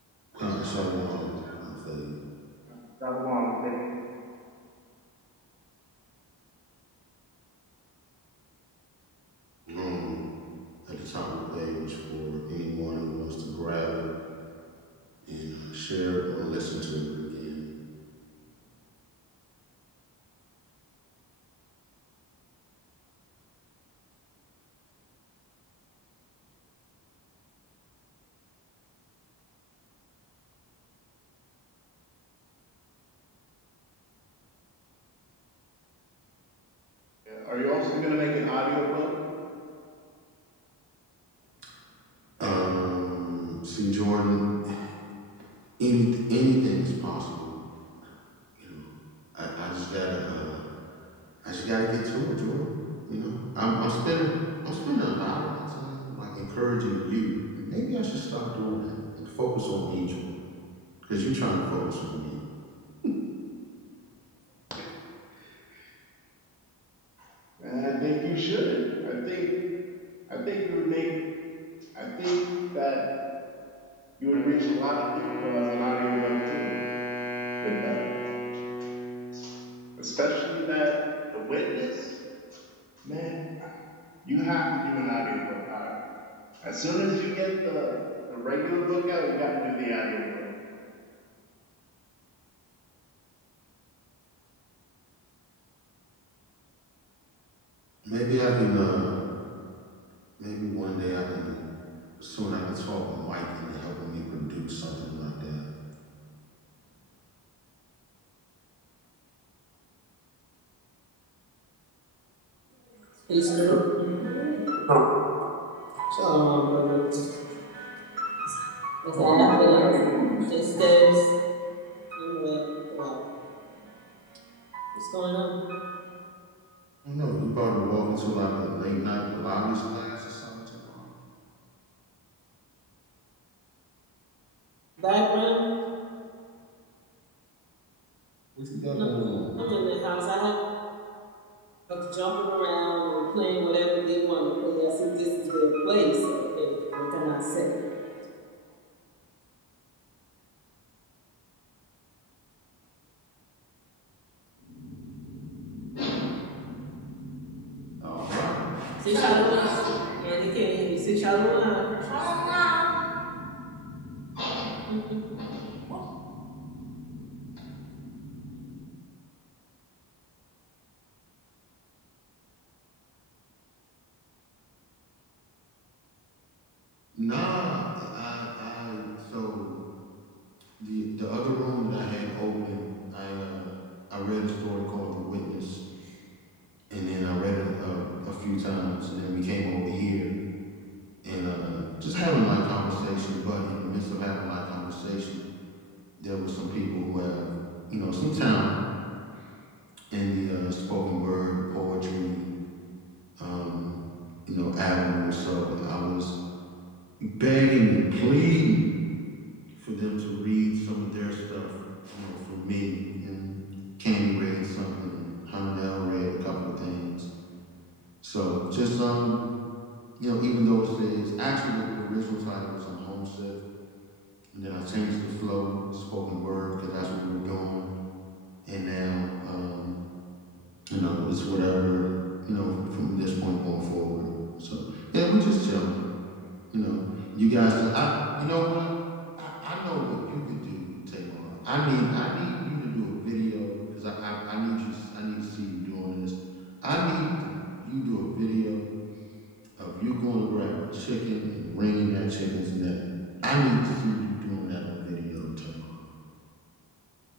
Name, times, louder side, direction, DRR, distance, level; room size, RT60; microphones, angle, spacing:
voice 1, 0.3-2.2 9.7-10.2 10.8-14.0 15.3-17.7 41.6-41.7 42.4-44.9 45.8-47.6 48.0-48.1 48.6-48.9 49.3-50.6 51.4-52.8 53.1-54.3 54.6-60.5 61.1-62.4 63.0-63.2 98.0-99.2 100.4-101.6 102.2-105.7 127.0-131.1 138.6-139.6 158.0-159.1 177.1-179.8 180.8-183.7 184.1-186.2 186.9-190.3 191.2-195.4 196.2-197.5 197.9-198.8 200.1-202.5 203.4-204.0 204.5-206.3 207.2-208.9 209.8-211.7 212.0-213.6 214.0-217.3 218.2-219.4 220.2-223.5 224.5-227.8 228.6-229.9 230.9-232.1 232.4-234.3 234.6-236.0 236.7-238.9 239.4-246.3 246.8-248.9 249.8-253.0 253.4-256.1, right 1 dB, 60° right, -5 dB, 1.1 m, -29 dB
voice 2, 2.7-4.0 37.3-39.1 64.8-64.9 65.3-65.9 67.6-69.5 70.3-71.1 71.9-72.4 72.7-73.0 74.2-76.7 77.6-78.0 78.5-78.9 79.3-79.6 79.9-81.0 81.3-82.2 82.5-82.6 83.0-83.7 84.2-85.9 86.6-88.0 88.3-90.5 119.0-120.3, equal, 20° right, -6 dB, 0.9 m, -29 dB
Wind instrument woodwind instrument, 74.3-80.3, equal, 5° left, 0.3 m, -35 dB
voice 3, 113.3-115.1 115.4-115.5 115.9-121.4 122.1-123.3 124.7-126.2 135.0-135.7 138.9-139.1 139.6-140.5 141.9-148.1 159.0-163.0 164.6-165.4 165.9-166.0, right 1 dB, 80° right, -2 dB, 0.7 m, -25 dB
sound 1, 154.6-168.8, left 1 dB, 65° left, 1.0 m, -38 dB
6.9 x 2.4 x 2.4 m, 2.3 s
cardioid pair, 45°, 44 cm